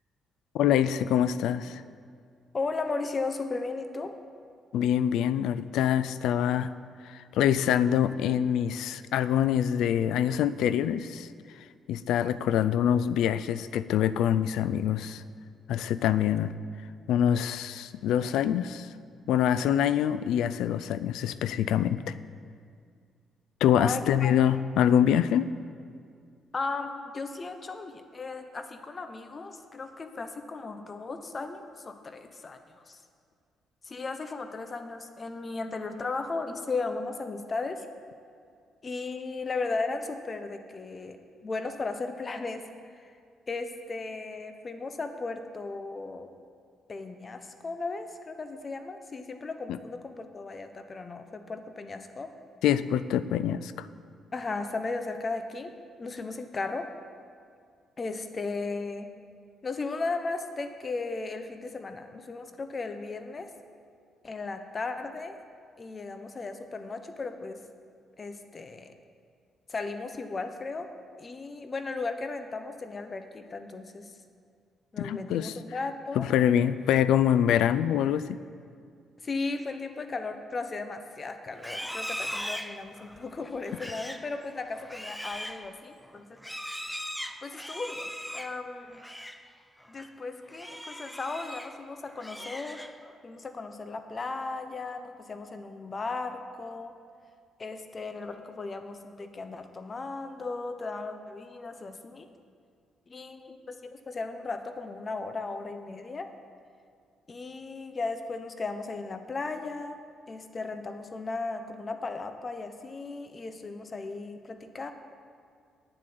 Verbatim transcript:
Hola Ilse, ¿cómo estás? Hola Mauricio, súper bien. ¿Y tú? Bien, bien. Ahorita estaba revisando en mis álbumes de años anteriores y estaba recordando unos viajes que tuve con mis amigos hace también unos dos años. Bueno, hace un año y hace dos años específicamente. ¿Tú has Ay, qué padre. tenido algún viaje? Ah, yo sí he hecho un vi- eh, así con amigos, creo que fue hace como dos años o tres años. Sí, hace como tres años. En mi anterior trabajo hice algunas amistades y la verdad eran súper de que buenos para hacer planes. Este, fuimos a Puerto Peñasco una vez, creo que así se llama. Sí, siempre lo confundo con Puerto Vallarta, pero no, fue Puerto Peñasco. Sí, es Puerto Peñasco. Ajá, está medio cerca de aquí. Nos fuimos en carro. Este, nos fuimos nada más de que el fin de semana. Nos fuimos creo que el viernes en la tarde y llegamos allá súper noche, pero pues, este, salimos igual creo. Y bueno, el lugar que rentamos tenía alberquita, entonces nos metimos un Pues rato. súper bien. Fue como en verano o algo así. Sí, fue en tiempo de calor, pero hacía demasiada calor. Creo que también dormíamos un poco por ese lado, pero pues la casa tenía aire y así, entonces pues estuvo bien. Am, después que, pues el sábado ya nos fuimos a conocer, fuimos a conocer la playa, nos paseamos en un barco, este, en el barco podíamos de qué andar tomando, te daban las bebidas y así. Y pues sí, nos pasearon un rato, como una hora, hora y media. Y ya después nos quedamos ahí en la playa, este, rentamos una, como una palapa y así, y estuvimos ahí platicando.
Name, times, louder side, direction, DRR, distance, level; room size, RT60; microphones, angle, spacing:
voice 1, 0.5-1.8 4.7-6.7 7.1-11.3 11.9-15.2 15.7-16.5 17.1-18.9 19.3-22.1 23.6-25.5 49.7-49.8 52.6-53.9 75.0-75.6 76.2-78.4, left 10 dB, 85° left, 15 dB, 0.4 m, -25 dB
voice 2, 2.5-4.1 12.5-12.6 23.8-24.5 26.5-33.0 33.8-37.9 38.8-43.2 43.5-46.3 46.9-52.3 54.3-56.9 58.0-59.1 59.6-63.5 64.2-65.4 65.8-67.6 68.2-68.9 69.7-70.9 71.2-74.2 74.9-76.3 79.2-86.4 87.4-89.1 89.9-92.8 93.2-96.9 97.6-102.3 103.1-106.3 107.3-110.0 110.3-114.9, left 3 dB, 35° left, 8 dB, 0.9 m, -36 dB
Livestock farm animals working animals, 81.5-89.5 89.8-90.1 90.5-91.8 92.1-93.2, equal, ahead, 0.5 m, -40 dB
9.2 x 7.7 x 7.8 m, 2.2 s
cardioid pair, 90°, 0 cm